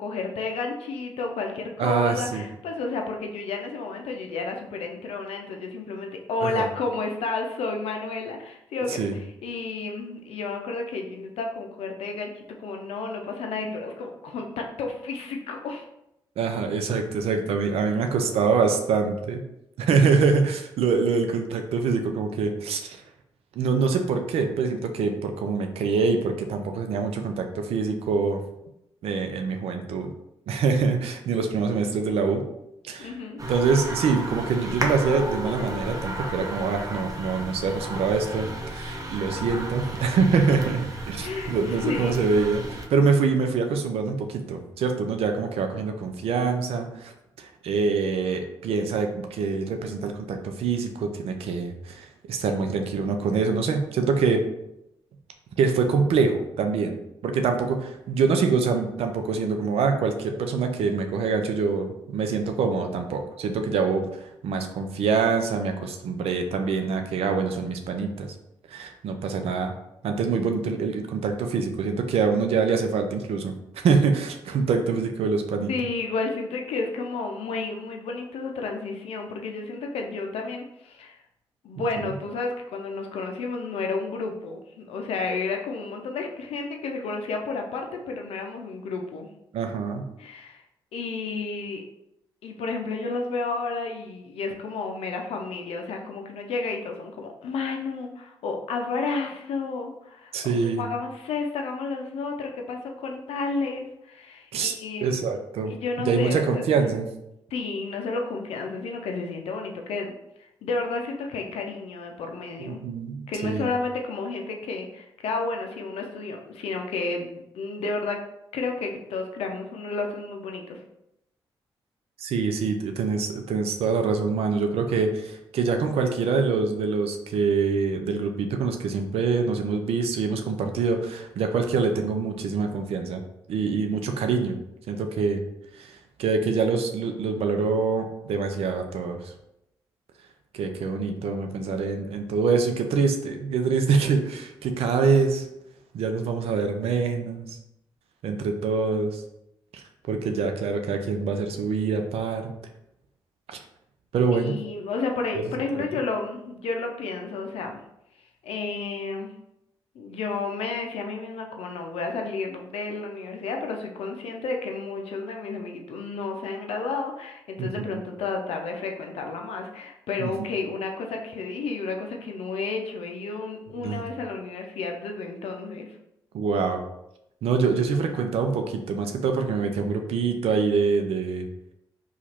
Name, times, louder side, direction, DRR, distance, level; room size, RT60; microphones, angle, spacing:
voice 1, 0.0-15.9 33.0-33.4 41.2-42.3 74.9-75.0 75.7-81.2 81.6-89.3 90.2-90.6 90.9-91.8 92.4-100.3 100.8-105.2 105.7-106.6 107.5-110.1 110.4-112.8 113.3-118.2 118.5-120.8 154.3-157.8 158.4-159.3 159.9-175.9, left 3 dB, 85° left, 3 dB, 0.5 m, -31 dB
voice 2, 1.8-2.4 6.4-6.7 8.9-9.1 16.4-19.4 19.8-23.0 23.6-28.4 29.0-30.1 30.5-32.4 32.8-33.1 33.5-54.4 55.6-57.0 57.2-68.3 68.7-69.7 70.0-75.7 81.8-82.1 89.5-90.1 100.3-100.9 104.5-104.7 105.0-105.7 106.0-107.1 112.6-113.7 122.2-133.2 133.5-134.6 134.9-135.4 135.7-139.3 140.5-145.5 145.9-147.6 148.2-149.2 149.7-152.5 153.5-153.6 154.1-154.6 155.7-155.8 167.6-168.0 170.2-170.3 173.8-174.0 176.3-176.8 177.4-181.5, right 5 dB, 80° right, 5 dB, 0.4 m, -25 dB
sound 1, 33.4-42.9, right 1 dB, 35° right, 0.8 m, -33 dB
2.9 x 2.4 x 4.2 m, 0.82 s
supercardioid pair, 50°, 10 cm